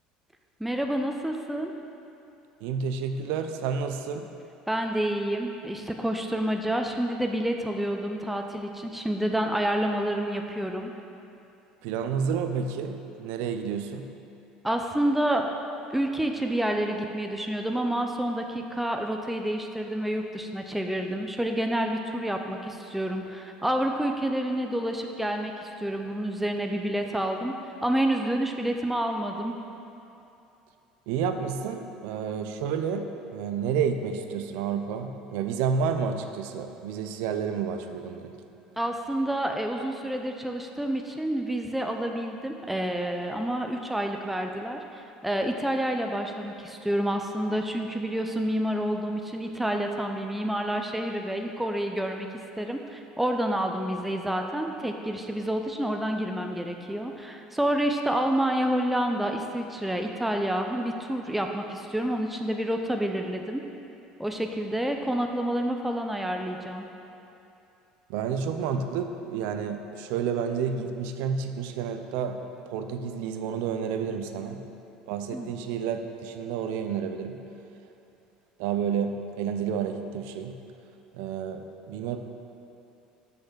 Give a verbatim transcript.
Merhaba, nasılsın? İyiyim teşekkürler. Sen nasılsın? Ben de iyiyim. İşte koşturmaca. Şimdi de bilet alıyordum tatil için. Şimdiden ayarlamalarımı yapıyorum. Plan hazır mı peki? Nereye gidiyorsun? Aslında ülke içi bir yerlere gitmeyi düşünüyordum ama son dakika rotayı değiştirdim ve yurt dışına çevirdim. Şöyle genel bir tur yapmak istiyorum. Avrupa ülkelerini dolaşıp gelmek istiyorum. Bunun üzerine bir bilet aldım. Ama henüz dönüş biletimi almadım. İyi yapmışsın. Ee, şöyle, e, nereye gitmek istiyorsun Avrupa? Ya vizen var mı açıkçası? Vizesiz yerlere mi başvurdun direkt? Aslında e, uzun süredir çalıştığım için vize alabildim. E, ama üç aylık verdiler. E, İtalya ile başlamak istiyorum aslında çünkü biliyorsun mimar olduğum için İtalya tam bir mimarlar şehri ve ilk orayı görmek isterim. Oradan aldım vizeyi zaten. Tek girişli vize olduğu için oradan girmem gerekiyor. Sonra işte Almanya, Hollanda, İsviçre, İtalya bir tur yapmak istiyorum. Onun için de bir rota belirledim. O şekilde konaklamalarımı falan ayarlayacağım. Bence çok mantıklı. Yani şöyle bence gitmişken çıkmışken hatta Portekiz Lizbon'u da önerebilirim sana. Bahsettiğin şehirler dışında oraya önerebilirim. Daha böyle eğlenceli bir hale gittiğim şey. Ee, mimar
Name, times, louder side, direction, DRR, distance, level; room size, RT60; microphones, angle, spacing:
voice 1, 0.6-1.7 4.7-10.9 14.6-15.5 15.9-27.5 27.8-29.6 38.8-52.3 52.6-63.6 64.2-66.9 75.3-75.5, right 1 dB, 5° right, 3 dB, 0.6 m, -28 dB
voice 2, 2.6-4.3 11.8-14.1 31.1-38.3 68.1-72.4 72.7-74.6 75.1-77.4 78.6-80.6 81.1-82.2, right 6 dB, 70° right, 7 dB, 0.5 m, -30 dB
6.6 x 5.5 x 6.2 m, 2.8 s
hypercardioid pair, 70°, 4 cm